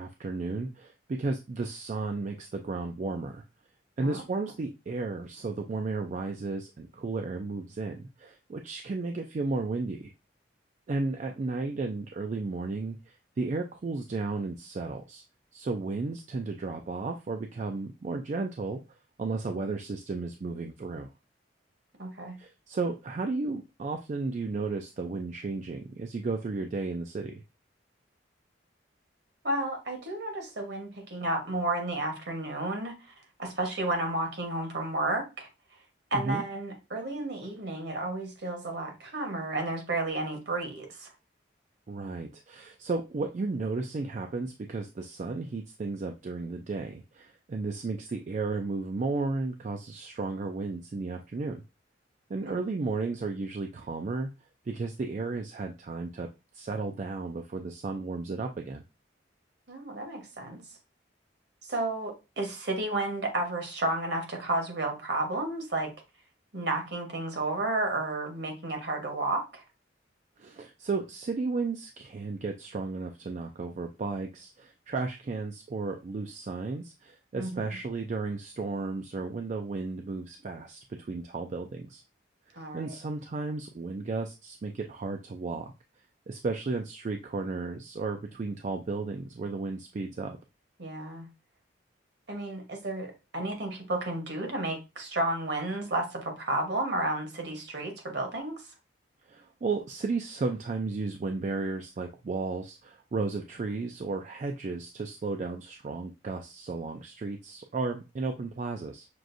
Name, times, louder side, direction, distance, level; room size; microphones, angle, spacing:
voice 1, 0.0-3.4 4.0-10.1 10.9-15.2 15.5-18.8 19.2-21.1 22.4-27.4 36.1-36.4 41.9-51.6 52.3-54.3 54.7-56.3 56.5-58.8 70.4-82.0 82.5-85.7 86.3-90.4 99.3-109.1, right 3 dB, 40° right, 0.3 m, -34 dB
voice 2, 22.0-22.4 29.4-33.0 33.4-35.5 36.1-41.1 52.4-52.6 59.7-60.6 61.7-65.9 66.5-69.6 77.4-77.6 82.6-82.9 90.8-91.3 92.3-98.6, right 2 dB, 60° right, 1.2 m, -32 dB
6.1 x 2.5 x 2.5 m
head